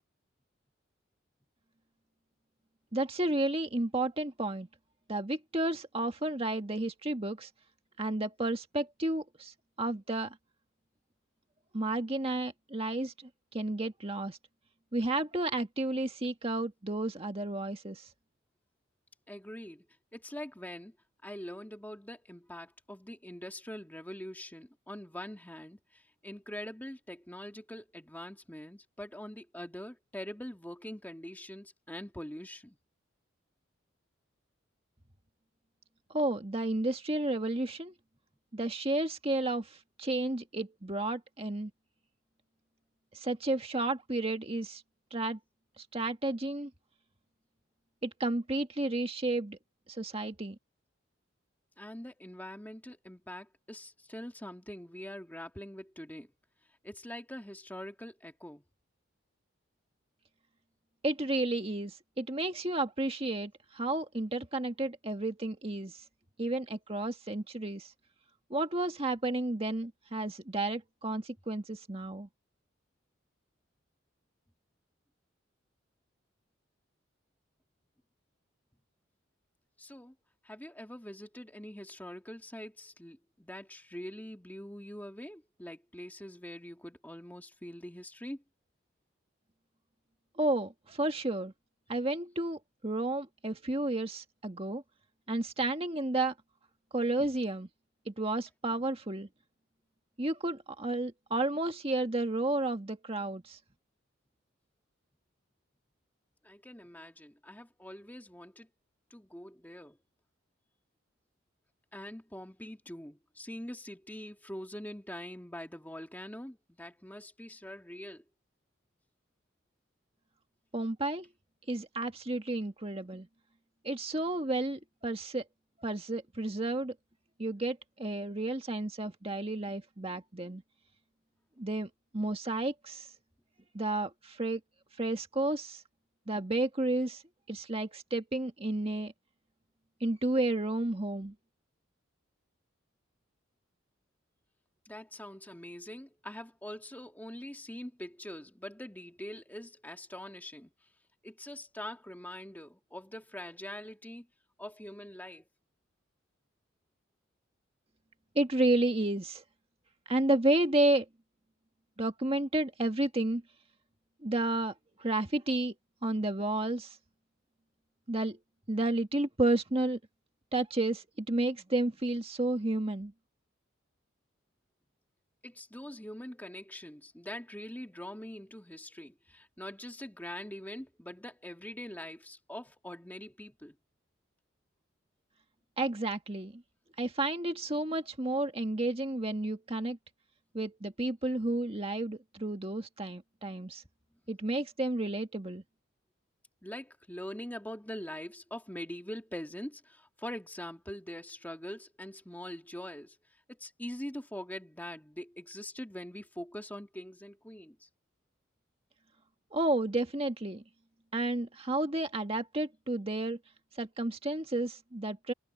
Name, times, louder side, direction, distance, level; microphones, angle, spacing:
voice 1, 2.9-4.7 5.1-7.5 8.0-10.4 11.7-14.4 14.9-18.1 36.1-37.9 38.5-41.7 43.1-44.8 45.1-45.4 45.8-46.7 48.0-49.6 49.9-50.6 61.0-66.0 66.4-67.9 68.5-72.3 90.4-91.5 91.9-94.8 95.3-96.3 96.9-97.7 98.1-99.3 100.2-103.6 120.7-121.3 121.7-123.3 123.8-125.4 125.8-126.9 127.4-130.6 131.6-133.1 133.7-134.6 135.0-135.8 136.3-137.2 137.5-139.1 140.0-141.3 158.3-159.4 160.1-161.0 162.0-163.4 164.2-165.7 166.0-167.0 168.1-168.4 168.7-170.0 170.5-173.1 185.8-186.6 187.0-190.0 190.5-193.8 194.3-195.6 209.5-210.6 211.1-213.4 213.7-215.3, right 2 dB, 30° right, 1.6 m, -32 dB
voice 2, 19.3-19.9 20.1-21.0 21.2-32.8 51.8-56.3 56.8-58.6 79.8-80.1 80.4-88.4 97.2-97.3 106.4-108.7 109.1-110.0 111.9-118.2 144.9-150.7 151.2-154.3 154.6-155.5 175.4-183.8 196.6-203.2 203.5-207.9, left 1 dB, 10° left, 2.2 m, -44 dB
head